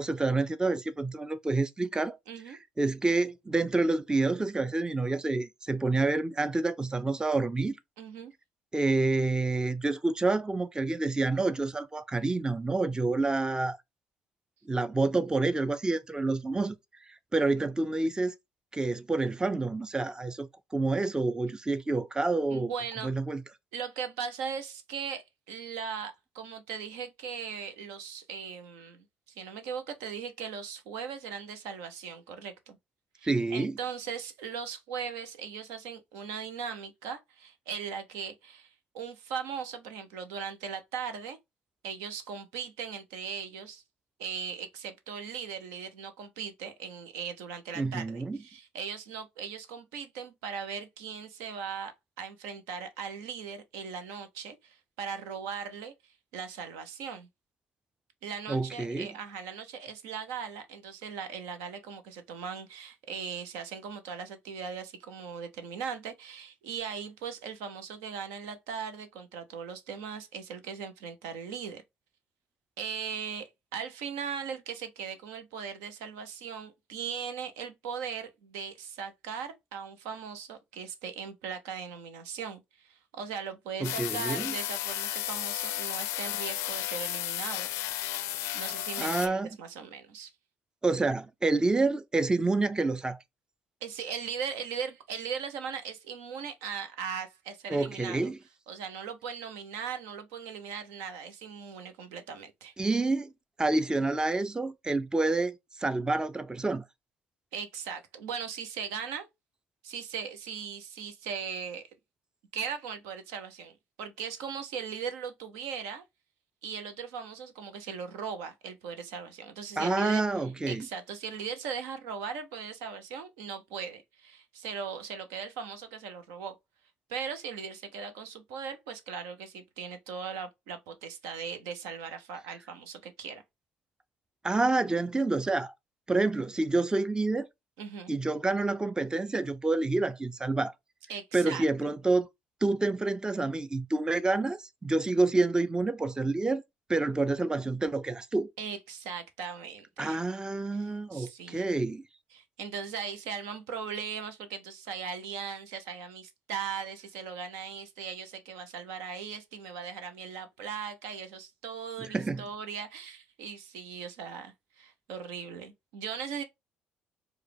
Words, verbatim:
totalmente entiendo, a ver si de pronto me lo puedes explicar. Ujú. Es que dentro de los videos, pues que a veces mi novia se, se pone a ver antes de acostarnos a dormir, Ujú. eh, yo escuchaba como que alguien decía, no, yo salvo a Karina, o no, yo la, la voto por ella, algo así dentro de los famosos. Pero ahorita tú me dices que es por el fandom, o sea, ¿a eso c- cómo es? ¿O, o yo estoy equivocado? ¿O cómo es Bueno, la vuelta? lo que pasa es que la, como te dije que los, em, si no me equivoco, te dije que los jueves eran de salvación, ¿correcto? Sí, Entonces, los jueves ellos hacen una dinámica en la que un famoso, por ejemplo, durante la tarde, ellos compiten entre ellos, eh, excepto el líder, el líder no compite en, eh, durante la tarde. ujú, Ellos no, ellos compiten para ver quién se va a enfrentar al líder en la noche para robarle la salvación. La ok, noche, eh, ajá, la noche es la gala, entonces la, en la gala como que se toman, eh, se hacen como todas las actividades así como determinantes, y ahí pues el famoso que gana en la tarde contra todos los demás es el que se enfrenta al líder. Eh, al final, el que se quede con el poder de salvación tiene el poder de sacar a un famoso que esté en placa de nominación. O sea, lo puede ok. sacar y de esa forma ese famoso no está en riesgo de ser eliminado. No sé si me Ah, entiendes más o menos. o sea, el líder es inmune a que lo saque. Eh, sí, el líder, el líder, el líder de la semana es inmune a, a- a ser Ok. eliminado. O sea, no lo pueden nominar, no lo pueden eliminar, nada, es inmune completamente. Y adicional a eso, él puede salvar a otra persona. Exacto. Bueno, si se gana, si se, si, si se queda con el poder de salvación. Porque es como si el líder lo tuviera y el otro famoso es como que se lo roba el poder de salvación. Entonces, si el líder, Ah, ok. exacto, si el líder se deja robar el poder de salvación, no puede. Se lo, se lo queda el famoso que se lo robó. Pero si el líder se queda con su poder, pues claro que sí tiene toda la, la potestad de, de salvar a fa- al famoso que quiera. Ah, ya entiendo. O sea, por ejemplo, si yo soy líder Ujú. y yo gano la competencia, yo puedo elegir a quién salvar. Pero si de Exacto. pronto tú te enfrentas a mí y tú me ganas, yo sigo siendo inmune por ser líder, pero el poder de salvación te lo quedas tú. Exactamente. Ah, ok. Sí. Entonces ahí se arman problemas porque entonces hay alianzas, hay amistades, y se lo gana este, ya yo sé que va a salvar a este y me va a dejar a mí en la placa y eso es todo una historia. Y sí, o sea, horrible. Yo necesito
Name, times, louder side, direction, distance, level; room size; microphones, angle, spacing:
voice 1, 0.0-2.2 2.5-7.8 8.7-13.8 14.7-16.7 17.3-18.3 18.7-22.7 23.0-23.4 33.2-33.7 47.8-48.4 58.5-59.1 83.8-84.5 89.0-89.5 90.8-93.2 97.7-98.4 102.8-103.3 103.6-106.8 119.8-120.9 134.4-135.7 136.1-137.5 138.1-140.7 141.3-142.3 142.6-146.6 146.9-148.5 150.0-152.0 162.0-162.4, right 3 dB, 15° right, 0.4 m, -28 dB
voice 2, 2.3-2.6 8.0-8.3 22.5-23.1 23.7-32.8 33.2-41.4 41.8-43.8 44.2-55.9 56.3-57.3 58.2-71.8 72.8-87.7 88.5-90.3 93.8-98.3 98.7-102.7 107.5-109.3 109.8-111.9 112.5-116.0 116.6-120.2 120.7-126.5 127.1-133.4 137.8-138.1 141.1-141.6 148.6-150.2 150.8-151.7 152.3-166.4, right 6 dB, 75° right, 0.6 m, -39 dB
sound 1, 83.8-89.3, left 14 dB, 70° left, 0.4 m, -33 dB
4.6 x 2.3 x 3.3 m
hypercardioid pair, 50°, 5 cm